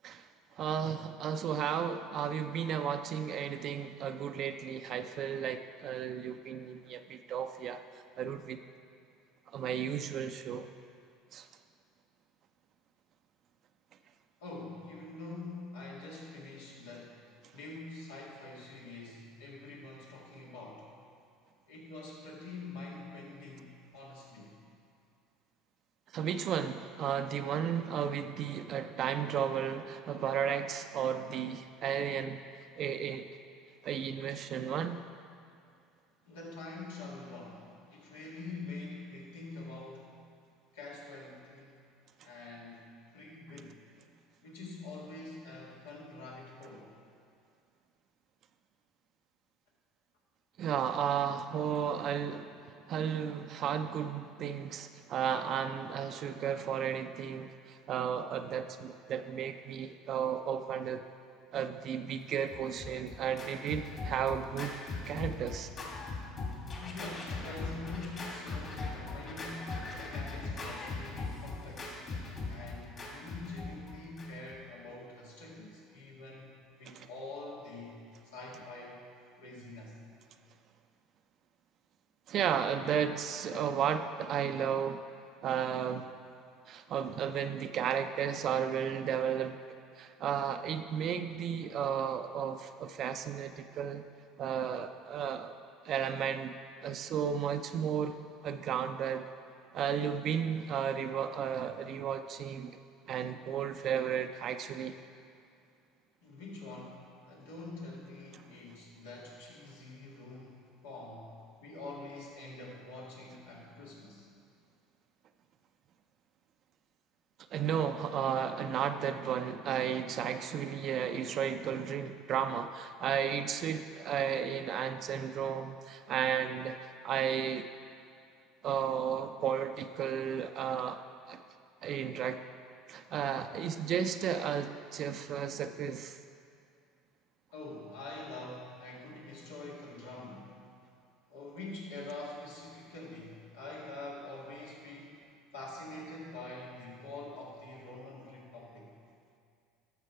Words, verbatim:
Uh, uh, so have have you been uh, watching anything uh, good lately? I feel like uh, you've been in a bit of yeah, a route with uh, my usual show. Oh, you know, I just finished that new sci fi series everyone's talking about. It was pretty mind bending, honestly. Uh, which one? Uh, the one uh, with the uh, time travel uh, paradox or the alien a, a, a invasion one? The time travel one, it really made me think about catch twenty-three and free will, which is always a fun rabbit hole. Yeah, uh, oh, I'll, I'll had good things. Uh, I'm a sugar for anything uh, uh, that's that make me uh, open the, uh, the bigger question. Uh, did it have good characters? Yes, I don't think so. I think the protagonist was really complex, and you genuinely cared about her struggles, even with all the sci fi craziness. Yeah, that's uh, what I love. Uh, uh, uh, when the characters are well developed, uh, it make the uh, of a fascinating uh, uh, element uh, so much more uh, grounded. Uh, you've been uh, rewa- uh, rewatching an old favorite actually. Which one? Uh, Don't tell me it's that cheesy rom com we always end up watching at Christmas. Uh, no, uh, not that one. Uh, it's actually a historical dream drama. Uh, it's set uh, in ancient Rome, and I uh, political uh, interact. Uh, it's just a chef uh, success. Oh, I love a good historical drama. Oh, which era specifically? I have always been fascinated by the fall of the Roman Republic.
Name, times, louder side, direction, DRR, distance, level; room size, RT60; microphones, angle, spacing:
voice 1, 0.6-7.8 8.2-8.6 9.5-10.7 11.3-11.5 26.1-32.4 32.8-33.3 33.8-35.0 50.6-52.5 52.9-61.0 61.5-64.7 65.1-65.7 76.9-77.1 82.3-85.0 85.4-86.1 86.7-89.6 90.0-94.0 94.4-95.5 95.8-96.5 96.8-98.1 98.4-99.3 99.7-102.8 103.1-104.9 117.5-127.7 128.6-131.0 131.3-131.4 131.8-132.4 132.9-136.2, right 8 dB, 50° right, 7 dB, 0.5 m, -34 dB
voice 2, 14.4-20.9 21.7-24.5 36.3-40.1 40.7-41.8 42.2-43.8 44.4-46.9 66.8-72.0 72.5-76.5 76.8-79.0 79.4-80.0 106.2-114.3 137.5-140.7 141.3-145.2 145.5-148.9, left 2 dB, 90° left, -3 dB, 2.0 m, -45 dB
Scratching (performance technique), 62.5-74.6, left 3 dB, 40° left, 2.5 m, -40 dB
12.5 x 6.5 x 4.7 m, 2.4 s
hypercardioid pair, 80°, 0 cm